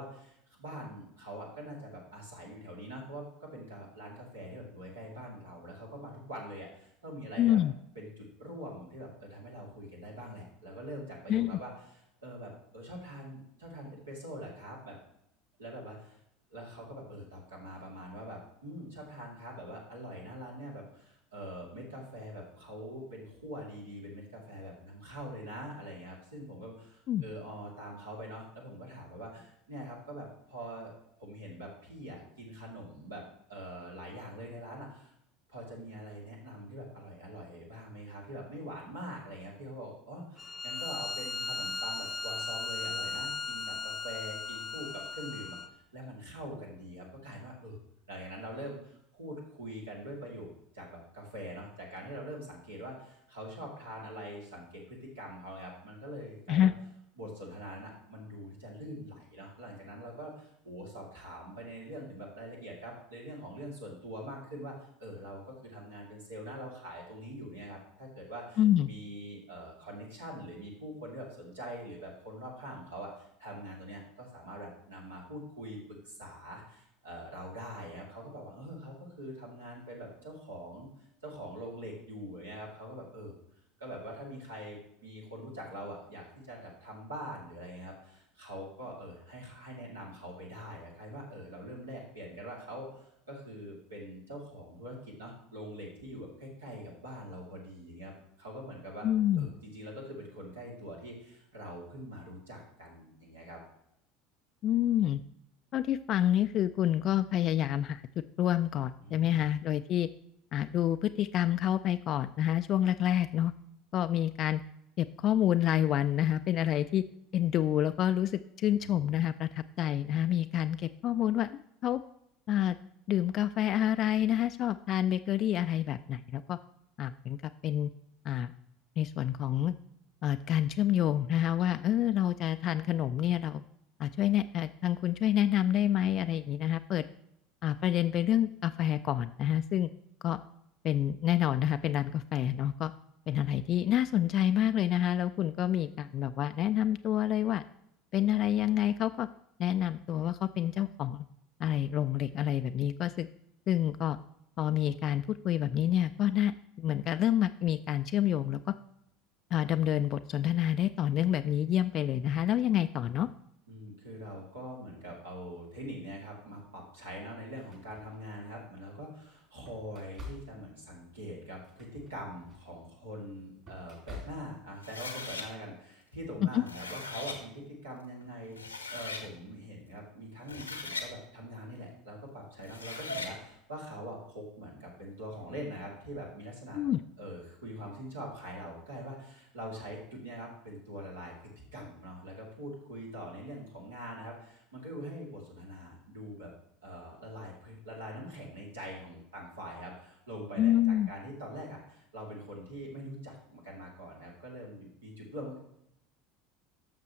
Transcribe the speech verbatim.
บ้านเขาอ่ะก็น่าจะแบบอาศัยอยู่แถวนี้นะเพราะว่าก็เป็นการร้านกาแฟที่แบบอยู่ใกล้บ้านเราแล้วเขาก็มาทุกวันเลยอ่ะต้องมีอะไรอืมแบบเป็นจุดร่วมที่แบบเออทำให้เราคุยกันได้บ้างแหละแล้วก็เริ่มจากประโยคว่าเออแบบเออชอบทานชอบทานเอสเปรสโซ่เหรอครับแบบแล้วแบบว่าแล้วเขาก็แบบเออตอบกลับมาประมาณว่าแบบอืมชอบทานครับแบบว่าอร่อยนะร้านเนี่ยแบบเออเม็ดกาแฟแบบเขาเป็นคั่วดีๆเป็นเม็ดกาแฟแบบนำเข้าเลยนะอะไรเงี้ยครับซึ่งผมก็อืมเออออตามเขาไปเนาะแล้วผมก็ถามไปว่า เนี่ยครับก็แบบพอผมเห็นแบบพี่อ่ะกินขนมแบบเอ่อหลายอย่างเลยในร้านอ่ะพอจะมีอะไรแนะนำที่แบบอร่อยอร่อยบ้างไหมครับที่แบบไม่หวานมากอะไรเงี้ยพี่เขาบอกอ๋องั้นก็เอาเป็นขนมปังแบบครัวซองเลยอร่อยนะกินกับกาแฟกินคู่กับเครื่องดื่มอะแล้วมันเข้ากันดีครับก็กลายว่าเออหลังจากนั้นเราเริ่มพูดคุยกันด้วยประโยคจากแบบกาแฟเนาะจากการที่เราเริ่มสังเกตว่าเขาชอบทานอะไรสังเกตพฤติกรรมเขาครับมันก็เลยกอะฮะลายว่า บทสนทนาน่ะมันดูที่จะลื่นไหลเนาะหลังจากนั้นเราก็โอ้โฮสอบถามไปในเรื่องถึงแบบรายละเอียดครับในเรื่องของเรื่องส่วนตัวมากขึ้นว่าเอ่อเราก็คือทำงานเป็นเซลส์นะเราขายตรงนี้อยู่เนี่ยครับถ้าเกิดว่าอืมมีเอ่อคอนเน็กชันหรือมีผู้คนที่แบบสนใจหรือแบบคนรอบข้างของเขาอะทำงานตรงเนี้ยก็สามารถแบบนำมาพูดคุยปรึกษาเอ่อเราได้ครับเขาก็บอกว่าเออเขาก็คือทำงานเป็นแบบเจ้าของเจ้าของโรงเหล็กอยู่อย่างเงี้ยครับเขาก็แบบเออ ก็แบบว่าถ้ามีใครมีคนรู้จักเราอะอยากที่จะแบบทำบ้านหรืออะไรเงี้ยครับเขาก็เออให้ให้แนะนำเขาไปได้อะคล้ายว่าเออเราเริ่มแลกเปลี่ยนกันว่าเขาก็คือเป็นเจ้าของธุรกิจเนาะโรงเหล็กที่อยู่แบบใกล้ๆกับบ้านเราพอดีอย่างเงี้ยครับเขาก็เหมือนกับว่าอืมเออจริงๆแล้วก็คือเป็นคนใกล้ตัวที่เราเพิ่งมารู้จักกันอย่างเงี้ยครับอืมเท่าที่ฟังนี่คือคุณก็พยายามหาจุดร่วมก่อนอืมใช่ไหมคะโดยที่อ่าดูพฤติกรรมเขาไปก่อนนะคะช่วงแรกๆเนาะก็มีการเก็บข้อมูลรายวันนะคะเป็นอะไรที่เอ็นดูแล้วก็รู้สึกชื่นชมนะคะประทับใจนะคะมีการเก็บข้อมูลว่าเขาอ่าดื่มกาแฟอะไรนะคะชอบทานเบเกอรีอะไรแบบไหนแล้วก็อ่าเหมือนกับเป็นอ่าในส่วนของเอ่อการเชื่อมโยงนะคะว่าเออเราจะทานขนมเนี่ยเรา อ่าช่วยแนะเอ่อทางคุณช่วยแนะนำได้ไหมอะไรอย่างงี้นะคะเปิดอ่าประเด็นไปเรื่องกาแฟก่อนนะคะซึ่งก็เป็นแน่นอนนะคะเป็นร้านกาแฟเนาะก็เป็นอะไรที่น่าสนใจมากเลยนะคะแล้วคุณก็มีการแบบว่าแนะนำตัวเลยว่าเป็นอะไรยังไงเขาก็แนะนำตัวว่าเขาเป็นเจ้าของอะไรโรงเหล็กอะไรแบบนี้ก็ซึ่งซึ่งก็พอมีการพูดคุยแบบนี้เนี่ยก็น่าเหมือนกับเริ่มมามีการเชื่อมโยงแล้วก็อ่าดำเนินบทสนทนาได้ต่อเนื่องแบบนี้เยี่ยมไปเลยนะคะแล้วยังไงต่อเนาะอืมคือเราก็เหมือนกับเอาเทคนิคเนี้ยครับมาปรับใช้เนาะในเรื่องของการทำงานครับเหมือนเราก็คอยที่จะเหมือนสังเกตกับพฤติกรรมของคนเอ่อแปลกหน้าอะใช้คำว่าคนแปลกหน้าแล้วกันที่ตรงหน้าครับว่าเขาอะมีพฤติกรรมยังไงเอ่อผมเห็นครับมีครั้งหนึ่งที่ผมก็แบบทำงานนี่แหละเราก็ปรับใช้เนาะเราก็เห็นแล้วว่าเขาอะพกเหมือนกับเป็นตัวของเล่นนะครับที่แบบมีลักษณะอืมเอ่อมีความชื่นชอบคล้ายเราก็กลายว่า เราใช้จุดเนี้ยครับเป็นตัวละลายพฤติกรรมเนาะแล้วก็พูดคุยต่อในเรื่องของงานนะครับมันก็ดูให้บทสนทนาดูแบบเอ่อละลายพละลายน้ำแข็งในใจของต่างฝ่ายครับลงไปอืม เลยจากการที่ตอนแรกอะเราเป็นคนที่ไม่รู้จักมากันมาก่อนนะครับก็เริ่มมีจุดร่วม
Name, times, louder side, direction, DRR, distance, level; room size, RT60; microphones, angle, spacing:
voice 1, 0.0-7.6 7.9-15.0 15.6-16.2 16.5-30.9 31.2-33.2 33.5-35.1 35.5-47.8 48.1-50.5 50.7-56.7 57.2-64.7 65.0-68.6 68.8-80.9 81.2-83.4 83.8-99.1 99.3-103.6 109.0-109.5 118.8-119.1 163.7-186.8 187.2-196.5 196.8-205.6, equal, 80° right, -2 dB, 2.7 m, -44 dB
voice 2, 7.4-7.7 11.3-11.6 27.1-27.2 56.5-56.7 68.6-68.9 99.0-99.5 104.6-105.2 105.7-108.0 108.4-110.1 110.5-113.5 113.9-114.6 115.0-117.0 117.3-122.0 122.5-122.8 123.1-126.6 127.0-127.4 127.6-127.9 128.3-128.5 129.0-129.7 130.2-133.6 134.0-137.0 137.6-139.9 140.2-140.4 140.8-142.9 143.3-147.6 148.1-149.3 149.6-151.3 151.6-153.3 153.7-154.2 154.6-158.7 159.5-163.3 176.5-176.6 186.7-187.0 200.6-201.1, left 11 dB, 45° left, 10 dB, 0.3 m, -28 dB
Bowed string instrument, 40.4-45.7, left 4 dB, 15° left, 0.6 m, -37 dB
sound 1, 167.6-168.7 169.2-174.8, left 2 dB, 35° right, 3.8 m, -49 dB
sound 2, 174.8-175.5 176.5-177.4 178.2-178.3 178.6-179.3 180.3-181.1 182.6-183.3, left 3 dB, 90° left, 0.9 m, -39 dB
12.0 x 6.6 x 3.1 m, 0.75 s
figure-of-eight pair, 70°, 0 cm